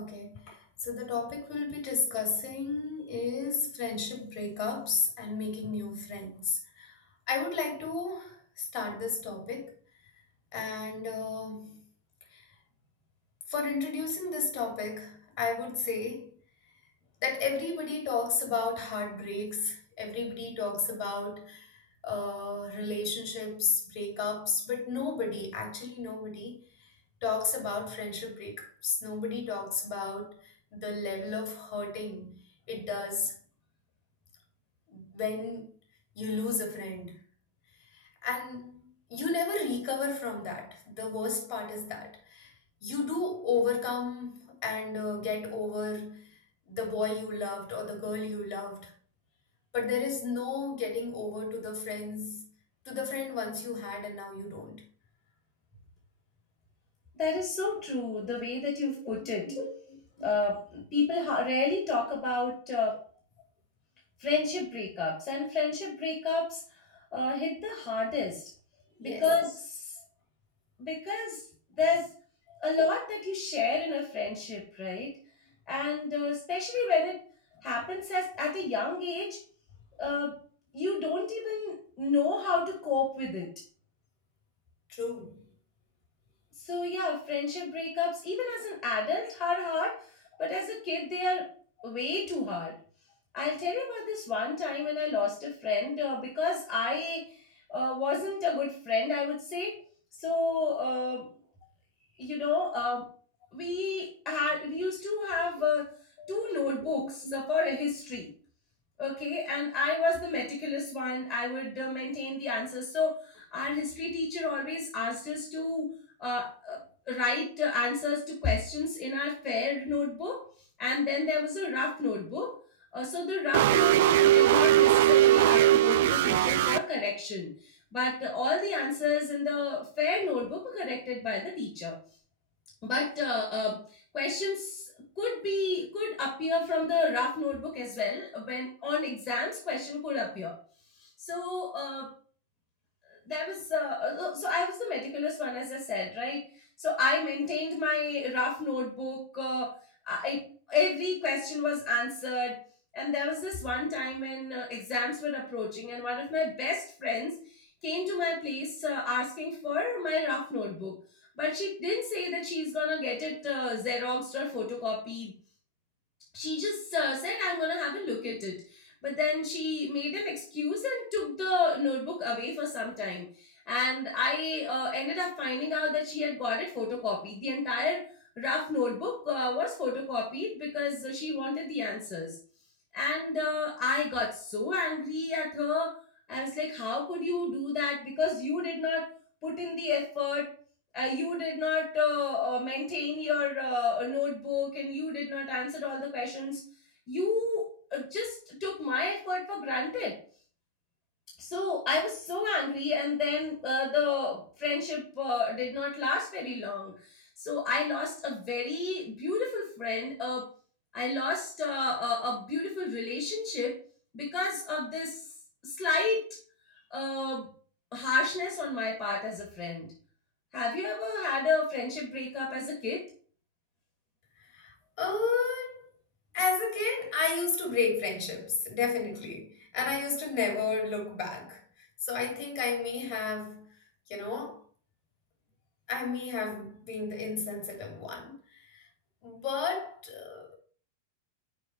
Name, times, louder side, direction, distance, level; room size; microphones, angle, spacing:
voice 1, 0.0-7.0 7.3-9.7 10.5-11.8 12.3-12.5 13.5-16.3 17.2-26.6 27.2-33.4 34.9-35.7 36.1-37.2 38.0-42.5 42.8-46.4 46.7-48.9 49.7-52.5 52.8-54.8 58.2-58.3 59.2-59.4 59.9-60.0 69.0-69.3 72.5-72.6 84.9-85.5 91.8-91.9 106.2-106.3 107.0-107.1 224.5-225.9 226.3-231.6 232.0-233.7 234.1-234.6 235.9-238.9 239.2-240.5, left 5 dB, 50° left, 3.2 m, -33 dB
voice 2, 57.2-59.8 60.2-63.0 64.2-66.6 67.1-68.5 69.0-69.9 70.8-71.4 71.8-72.1 72.6-75.1 75.7-77.2 77.6-79.4 80.0-80.4 80.7-83.5 86.6-90.1 90.4-91.5 91.8-92.7 93.3-97.2 97.7-99.8 100.2-101.3 102.2-103.1 103.5-105.9 106.3-108.3 109.0-115.9 116.2-116.8 117.1-120.4 120.8-122.6 122.9-132.0 132.8-134.9 135.2-140.5 141.2-142.1 143.3-146.4 146.8-149.8 150.1-150.4 150.7-152.6 152.9-160.9 161.3-165.3 166.3-178.0 178.4-182.4 182.9-185.9 186.3-189.1 189.4-190.5 190.9-196.6 197.1-200.1 201.4-210.5 210.9-213.8 214.1-215.2 215.6-216.2 216.9-217.5 217.9-219.9 220.5-223.0, left 4 dB, 30° left, 2.4 m, -31 dB
sound 1, 123.5-126.8, right 13 dB, 65° right, 0.3 m, -20 dB
6.5 x 4.5 x 4.7 m
hypercardioid pair, 130°, 0 cm